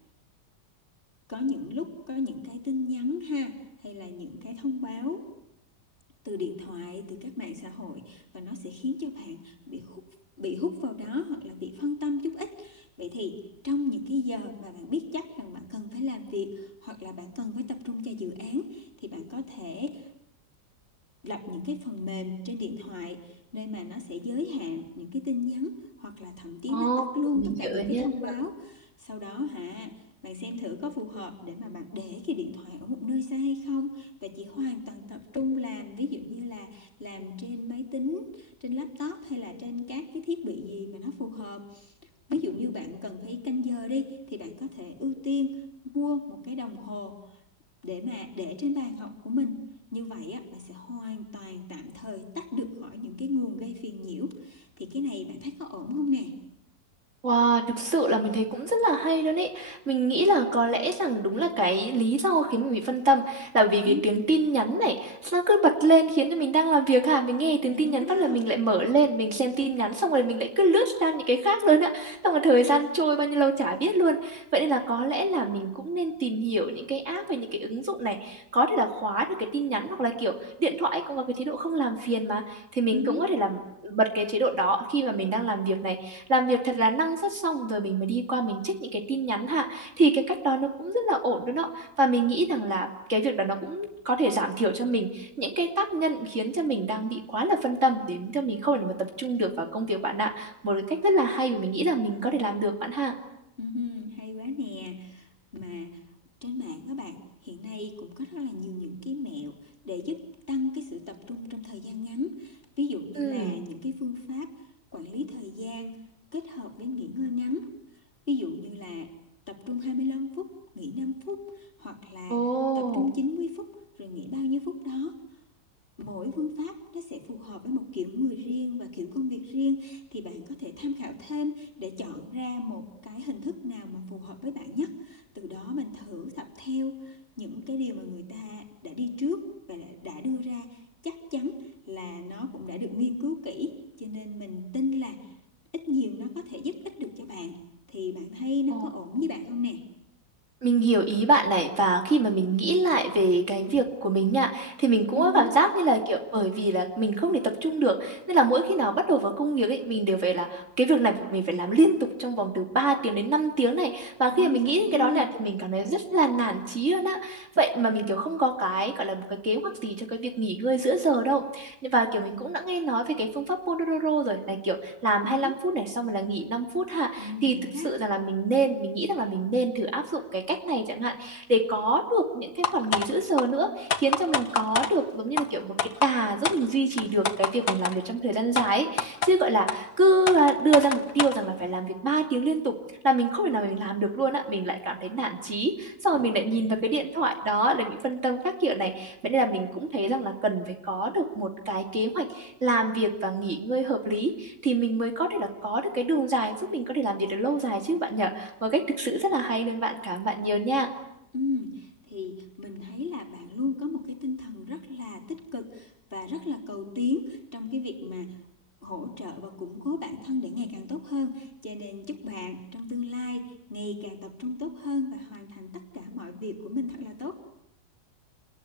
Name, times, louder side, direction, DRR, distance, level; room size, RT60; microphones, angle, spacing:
voice 1, 1.3-5.3 6.2-10.1 10.4-20.1 21.2-30.0 30.2-41.9 42.3-45.6 45.9-47.2 47.8-49.6 49.9-56.4 63.9-64.0 67.7-68.4 82.9-83.3 103.6-106.0 106.4-110.2 110.5-114.5 114.9-116.0 116.3-117.7 118.3-119.1 119.5-120.5 120.7-122.4 122.8-123.7 124.0-125.2 126.0-140.8 141.0-145.2 145.7-147.6 147.9-149.8 155.1-155.5 164.3-165.3 167.8-168.0 175.2-175.6 177.2-177.9 196.1-196.7 211.3-218.4 218.8-227.4, left 3 dB, 30° left, 2 dB, 3.6 m, -33 dB
voice 2, 26.7-27.0 27.4-28.3 57.2-103.1 113.2-113.6 122.3-123.1 148.7-148.9 150.6-177.6 177.8-185.7 186.0-192.7 193.0-210.9, right 2 dB, 40° right, 4 dB, 3.1 m, -25 dB
sound 1, 182.6-183.1 183.4-183.5 183.9-184.9 185.4-185.5 185.8-186.1 186.4-186.6 187.0-188.0 188.6-188.7 189.0-189.3 189.7-189.8 190.3-191.4, left 6 dB, 60° left, 2.1 m, -26 dB
29.0 x 20.5 x 9.9 m, 0.80 s
omnidirectional pair, 1.9 m